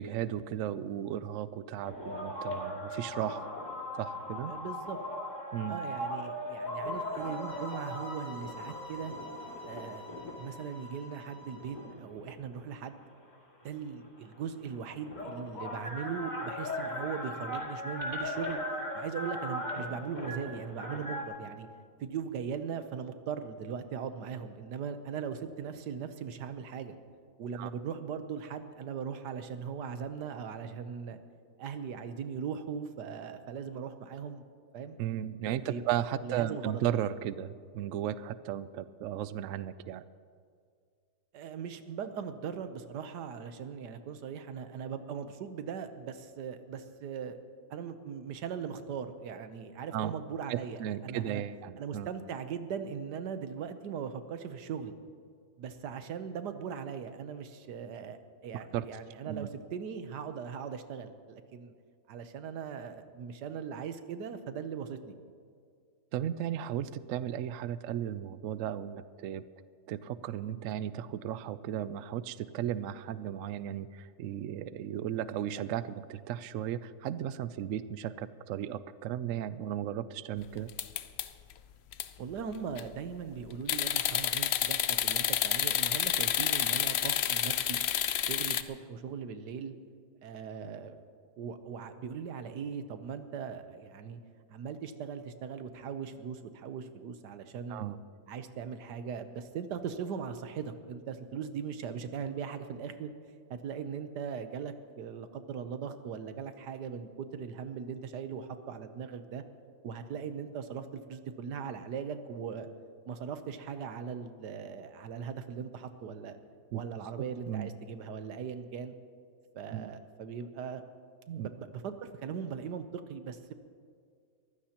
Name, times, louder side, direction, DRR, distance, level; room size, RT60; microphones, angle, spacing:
voice 1, 0.0-3.5 4.0-4.5 5.5-5.8 27.5-27.7 35.0-40.0 49.9-50.1 50.5-52.1 58.7-58.9 59.3-59.5 66.1-69.5 69.9-80.7 97.7-98.0 116.7-116.8 117.5-117.7 119.7-119.9 121.3-121.5, right 10 dB, 70° right, 14 dB, 0.8 m, -35 dB
sound 1, 1.8-10.6 11.3-13.0 14.2-14.3 14.4-21.2, left 1 dB, 25° left, 2.4 m, -38 dB
voice 2, 4.5-5.0 5.7-9.1 9.6-10.1 10.4-13.0 13.6-18.6 18.9-21.7 22.0-27.0 27.4-31.2 31.6-34.4 34.7-35.0 35.4-35.8 36.2-36.8 41.3-47.4 47.7-51.4 51.8-54.9 55.6-61.7 62.1-65.1 82.2-87.8 88.2-89.8 90.2-90.9 91.4-94.2 94.5-97.9 98.3-103.1 103.5-109.4 109.8-112.7 113.1-116.4 116.7-118.9 119.5-120.8 121.4-123.5, right 7 dB, 90° right, 9 dB, 1.5 m, -39 dB
sound 2, 6.9-11.9, left 2 dB, 45° left, 1.7 m, -47 dB
sound 3, 80.7-81.5 81.9-82.1 82.5-82.9 83.7-88.6, left 10 dB, 75° left, 0.6 m, -29 dB
22.5 x 15.0 x 3.0 m, 2.2 s
omnidirectional pair, 1.7 m